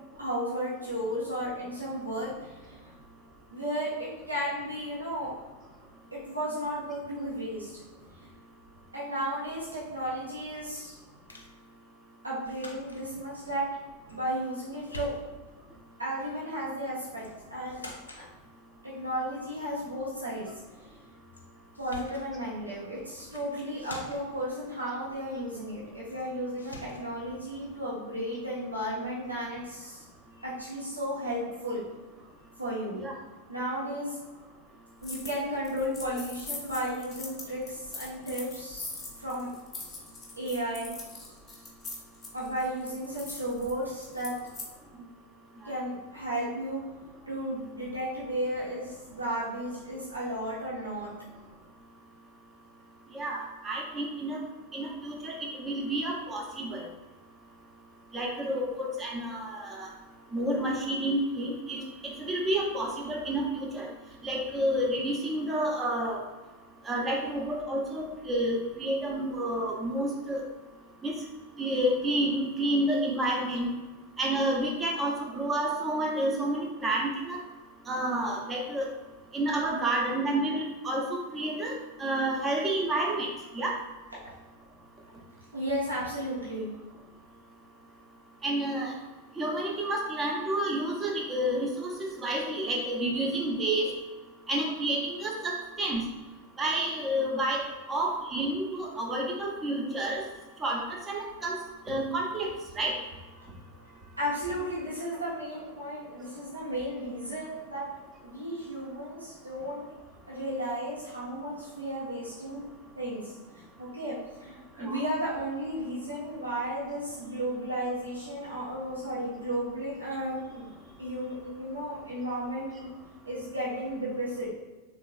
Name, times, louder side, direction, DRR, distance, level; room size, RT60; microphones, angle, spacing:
voice 1, 0.1-2.9 3.5-5.4 6.1-7.7 8.2-8.3 8.9-10.9 12.2-13.7 14.1-15.2 16.0-17.8 18.2-18.3 18.8-20.5 21.8-30.1 30.4-31.8 32.6-33.0 33.5-34.2 35.0-39.5 40.4-40.9 42.3-44.4 45.6-46.9 47.3-51.1 85.5-86.7 103.4-103.5 103.9-107.9 108.2-109.9 110.3-112.6 113.0-113.4 113.8-120.6 121.0-122.9 123.2-124.5, equal, 80° right, -8 dB, 1.0 m, -34 dB
sound 1, 11.3-11.6 12.4-13.1 14.1-14.6 14.8-15.5 17.2-17.4 17.7-18.3 21.3-21.4 21.7-22.3 23.2-23.5 23.8-24.4 26.1-26.3 26.6-27.1, left 1 dB, 80° left, 0.5 m, -45 dB
sound 2, 35.0-35.4 35.6-44.7, left 3 dB, 15° left, 1.0 m, -42 dB
voice 2, 53.1-54.4 54.7-56.8 58.1-59.9 60.3-63.9 64.2-66.2 66.9-70.4 71.0-71.1 71.6-73.7 74.2-77.4 77.9-78.9 79.3-81.7 82.0-83.3 83.5-83.8 88.4-88.9 89.4-91.9 92.2-93.9 94.5-96.0 96.6-100.2 100.6-101.5 101.9-102.5 102.8-102.9 114.8-115.0, right 1 dB, 20° right, -1 dB, 0.7 m, -30 dB
3.8 x 3.1 x 2.3 m, 1.2 s
figure-of-eight pair, 90°, 0 cm